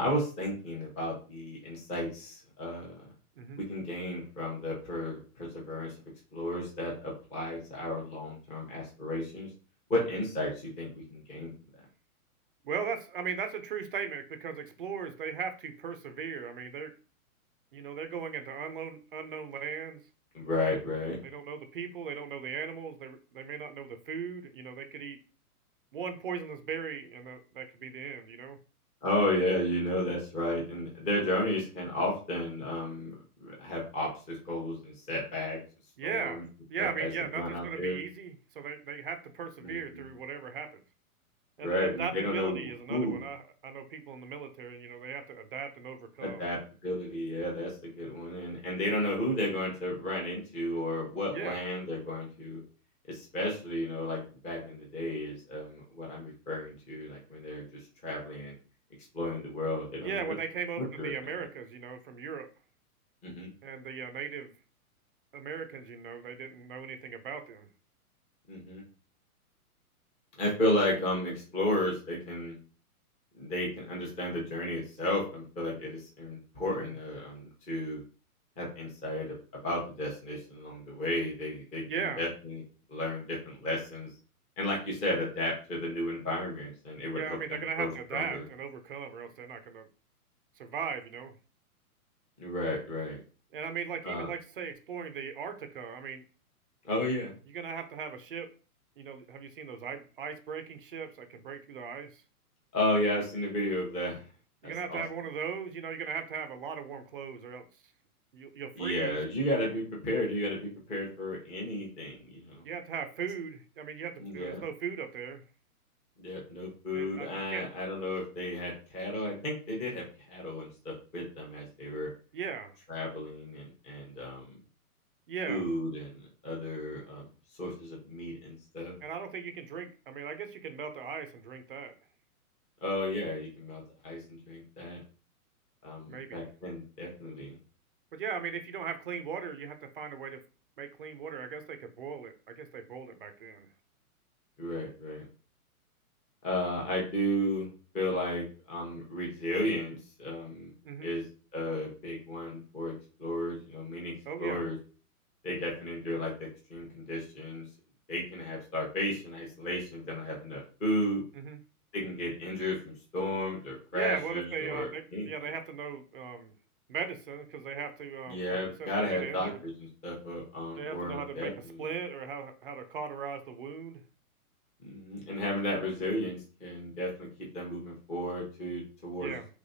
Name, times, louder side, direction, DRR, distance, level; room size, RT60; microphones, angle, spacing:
voice 1, 0.0-3.0 3.6-5.9 6.3-9.5 9.9-11.5 20.3-21.2 29.0-33.1 33.4-35.6 36.0-36.4 36.8-37.1 37.3-38.0 39.6-40.1 41.6-43.2 46.2-52.6 53.1-57.6 58.0-58.5 59.1-60.3 60.8-61.1 63.2-63.5 68.5-68.8 70.4-72.6 73.4-78.0 78.6-79.4 79.6-82.6 82.9-84.1 84.6-88.4 92.4-93.2 94.0-94.3 96.8-97.3 102.7-104.2 104.6-105.0 108.8-112.6 114.2-114.6 116.2-122.1 122.9-124.5 125.5-127.3 127.6-128.9 132.8-135.0 135.8-137.6 144.6-145.2 146.4-147.7 147.9-150.7 151.0-151.3 151.5-152.9 153.2-154.1 154.4-154.7 155.4-156.3 156.7-157.6 158.1-161.2 161.9-165.3 168.3-171.9 174.8-177.3 177.5-179.3, left 1 dB, 15° left, -3 dB, 0.8 m, -33 dB
voice 2, 12.6-16.9 17.7-20.0 21.2-25.2 25.9-28.6 36.0-40.8 41.6-46.5 51.3-51.6 60.0-62.5 63.6-64.5 65.3-67.7 76.7-76.9 81.9-82.2 87.1-89.9 90.6-91.3 93.5-96.2 97.5-98.5 99.0-102.2 104.6-107.6 108.3-109.2 112.6-115.4 116.9-117.7 122.3-122.8 125.3-125.6 129.0-131.9 136.1-136.4 138.1-140.4 140.8-143.7 150.8-151.1 154.2-154.6 161.3-161.6 163.9-166.5 166.9-169.6 170.8-171.5 171.8-174.0 179.2-179.5, right 6 dB, 40° right, 8 dB, 0.4 m, -38 dB
3.2 x 3.1 x 2.6 m, 0.37 s
hypercardioid pair, 150°, 45 cm